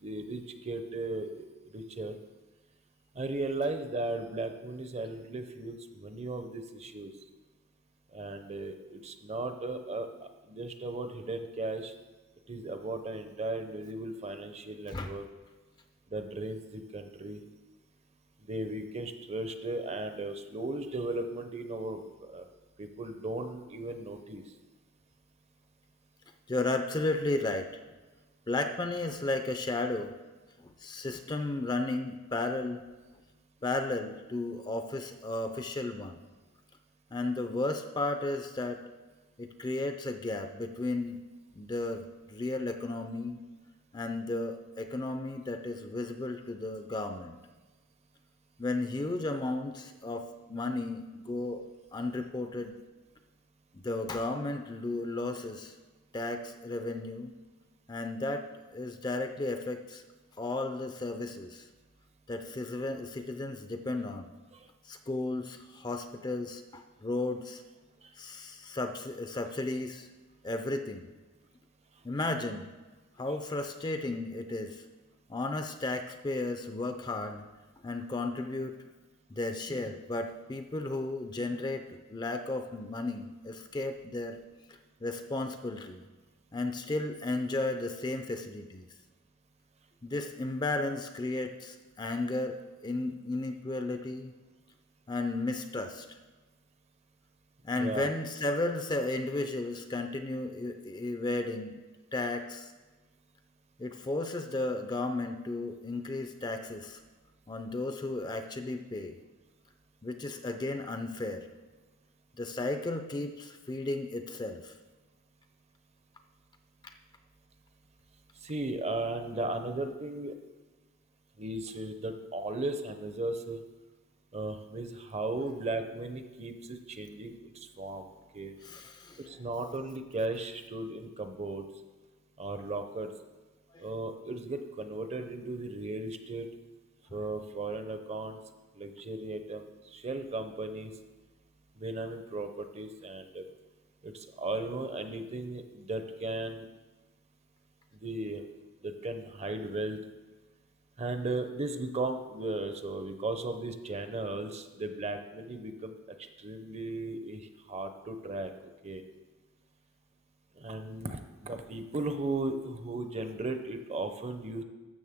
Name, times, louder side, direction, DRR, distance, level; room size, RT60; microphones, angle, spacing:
voice 1, 0.0-2.2 3.1-7.1 8.1-11.9 12.5-15.3 16.1-17.4 18.4-22.5 22.8-24.5 64.5-64.7 68.0-68.1 97.8-98.1 118.3-120.4 121.4-123.6 124.3-128.1 128.3-128.5 129.2-131.7 132.4-133.1 133.8-136.5 137.1-138.4 138.7-140.9 141.8-143.4 144.0-146.7 147.9-148.4 148.8-150.0 151.0-155.9 156.4-159.0 160.6-164.6, right 2 dB, 30° right, 8 dB, 0.6 m, -36 dB
voice 2, 26.5-27.7 28.5-30.1 30.6-32.8 33.6-36.2 37.1-38.8 39.4-41.2 41.5-43.4 43.9-47.4 48.6-51.6 51.9-52.7 53.7-55.7 56.1-57.3 57.9-60.0 60.4-61.7 62.3-64.3 64.9-67.6 68.2-70.1 70.4-71.0 72.0-72.7 73.2-74.8 75.3-77.4 77.8-78.8 79.4-84.4 85.0-86.1 86.5-88.9 90.0-92.6 92.8-94.3 95.1-96.2 97.6-101.7 102.1-102.7 103.8-107.0 107.5-109.2 110.0-111.5 112.3-114.7 116.8-116.9 128.6-129.2 133.7-133.8 137.1-137.2, left 2 dB, 20° left, 7 dB, 0.5 m, -34 dB
12.5 x 7.0 x 3.6 m, 1.2 s
head